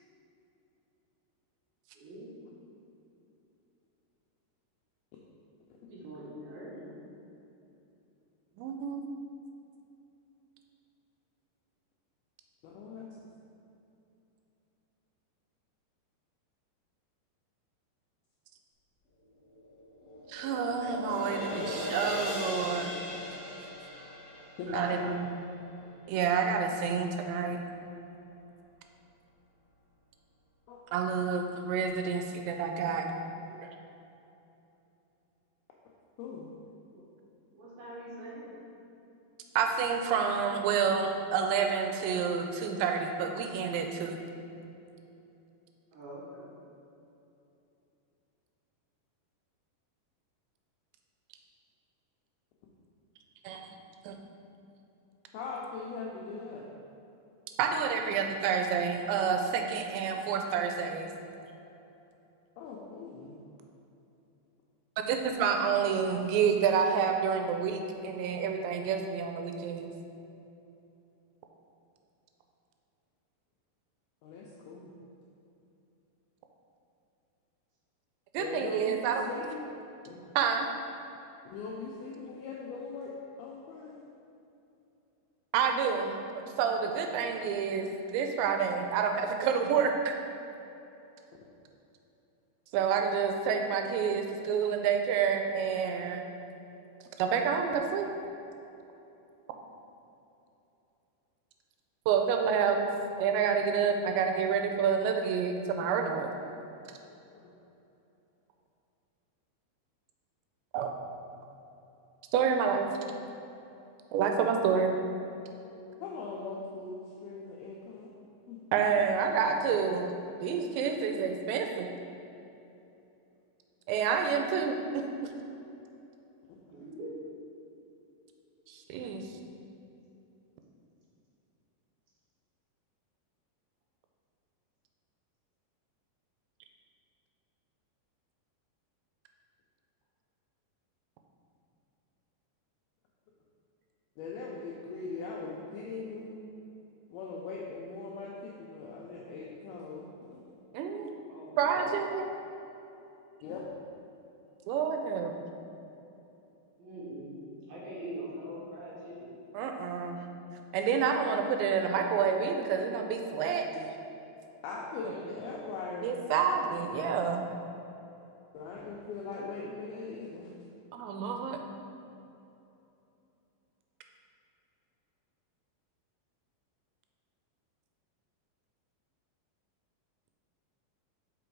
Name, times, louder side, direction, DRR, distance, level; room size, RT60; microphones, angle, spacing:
voice 1, 1.9-2.5 5.8-6.9 36.9-37.0 37.5-38.6 45.9-46.5 126.7-127.2 151.3-152.1 156.8-159.3, right 1 dB, 65° right, -7 dB, 2.9 m, -43 dB
voice 2, 8.6-9.0 20.3-23.1 24.7-25.2 26.1-27.6 30.9-33.1 39.6-44.2 53.4-53.7 54.0-54.2 57.6-61.1 65.1-69.9 78.3-79.2 80.4-80.7 85.5-86.2 86.6-90.1 92.7-96.2 97.2-98.1 102.1-102.9 103.2-106.3 110.7-110.9 112.3-112.9 114.1-114.9 118.7-121.9 123.9-124.8 128.7-129.3 150.7-151.1 151.6-152.3 154.7-155.3 159.5-160.2 160.7-163.9 165.1-165.2 166.0-167.5 170.9-171.6, right 6 dB, 85° right, 4 dB, 2.8 m, -29 dB
voice 3, 12.6-13.1 24.6-25.1 30.7-30.8 33.4-33.6 36.2-36.5 55.3-56.7 62.6-63.4 74.2-74.9 78.4-79.6 80.1-80.2 81.5-83.1 83.4-84.1 116.0-116.9 117.2-118.1 118.5-118.6 126.8-126.9 144.2-146.3 147.1-150.4 153.4-153.6 164.6-166.1 168.5-170.5, left 4 dB, 85° left, -3 dB, 2.2 m, -40 dB
sound 1, 19.5-25.8, left 1 dB, 55° left, 1.9 m, -39 dB
6.0 x 5.2 x 4.5 m, 2.9 s
omnidirectional pair, 5.0 m